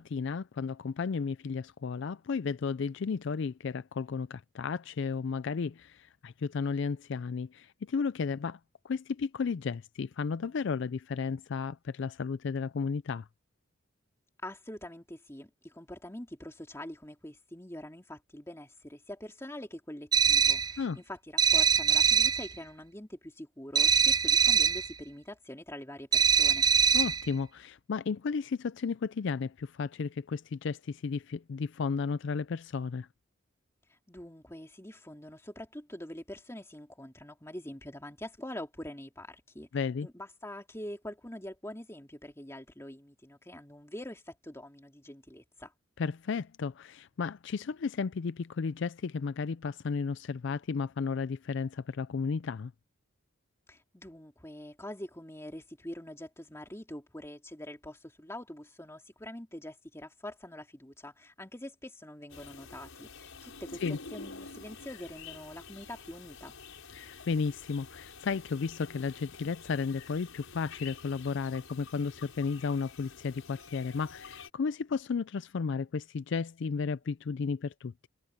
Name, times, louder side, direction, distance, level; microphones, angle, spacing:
voice 1, 0.0-8.6 8.8-13.3 20.8-21.0 26.9-33.1 39.7-40.1 46.0-52.7 63.8-64.0 66.9-78.1, left 5 dB, 60° left, 0.4 m, -33 dB
voice 2, 14.4-26.7 33.9-39.7 40.0-45.7 53.7-66.5, left 1 dB, 15° left, 2.9 m, -44 dB
sound 1, 20.1-20.8 21.4-22.5 23.7-24.9 26.1-27.3, right 6 dB, 20° right, 0.4 m, -23 dB
sound 2, 62.3-74.5, left 4 dB, 80° left, 5.6 m, -48 dB
head